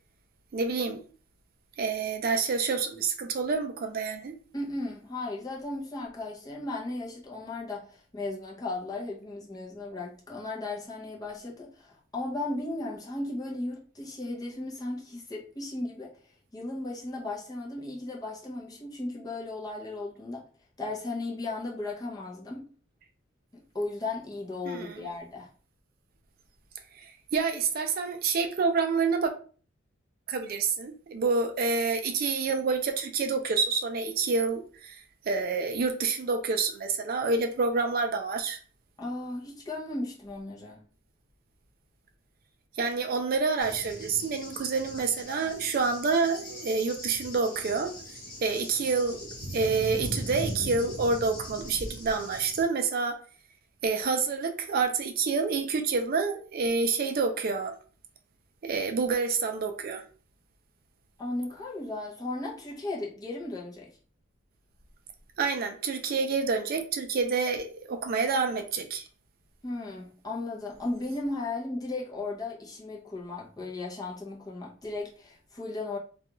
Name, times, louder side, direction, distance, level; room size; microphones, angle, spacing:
voice 1, 0.5-1.0 1.8-4.4 24.7-25.0 27.0-29.3 30.3-38.6 42.8-47.9 48.4-53.2 53.8-57.8 58.6-60.0 65.4-69.0, right 4 dB, 45° right, 0.4 m, -28 dB
voice 2, 4.5-16.1 16.5-20.5 20.8-22.6 23.5-25.5 39.0-40.8 61.2-63.9 69.6-76.0, left 2 dB, 20° left, 0.6 m, -36 dB
Cricket / Thunder, 43.6-52.6, equal, 40° left, 1.1 m, -40 dB
2.3 x 2.3 x 2.9 m
head